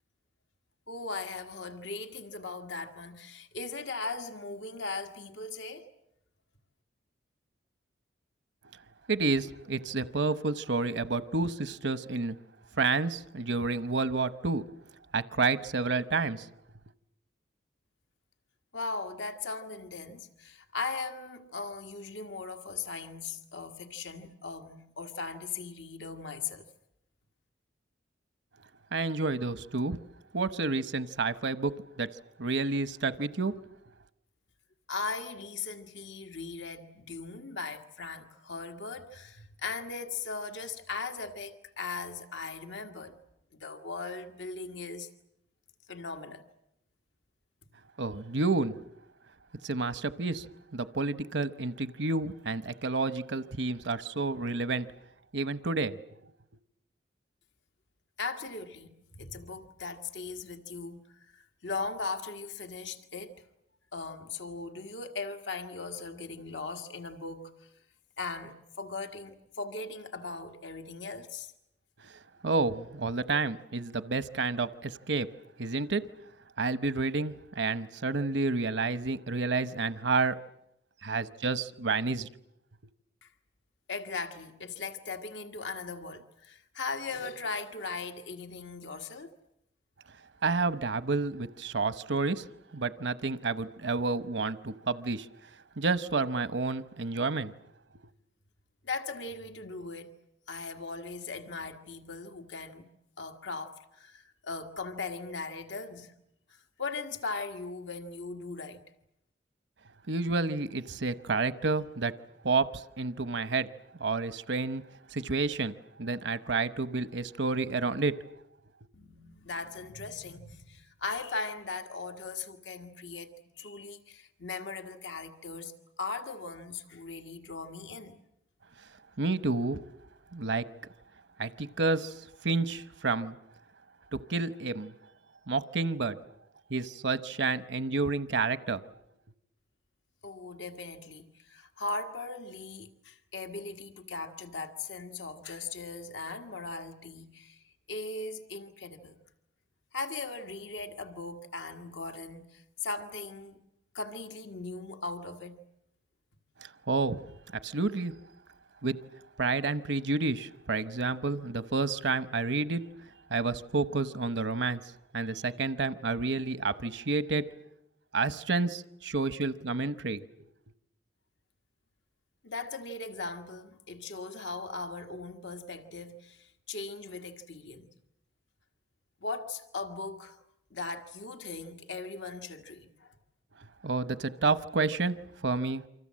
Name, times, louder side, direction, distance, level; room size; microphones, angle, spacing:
voice 1, 0.9-5.9 18.7-26.6 34.9-43.2 43.6-45.1 45.9-46.4 58.2-63.4 63.9-67.5 68.2-71.5 83.2-83.3 83.9-89.3 98.8-100.1 100.5-102.9 103.2-106.1 106.5-108.8 118.9-128.1 140.2-149.2 149.9-153.6 153.9-155.6 172.4-177.9 179.2-180.4 180.7-183.2, left 4 dB, 90° left, 1.7 m, -38 dB
voice 2, 9.1-12.4 12.8-14.6 15.1-16.5 28.9-30.0 30.3-31.7 32.0-32.1 32.4-33.5 48.0-48.7 49.6-54.9 55.3-56.0 72.0-75.3 75.6-76.0 76.6-80.4 81.0-82.3 90.4-92.5 92.7-95.3 95.8-97.5 110.1-112.1 112.4-113.7 114.0-114.8 115.1-118.2 129.2-129.8 130.3-130.6 131.4-133.4 134.1-134.9 135.5-136.2 136.7-138.8 156.6-157.2 157.6-158.1 158.8-159.0 159.4-162.8 163.3-167.4 168.1-170.2 183.8-185.2 185.4-185.8, right 3 dB, 75° right, 0.9 m, -30 dB
28.5 x 25.5 x 7.5 m
head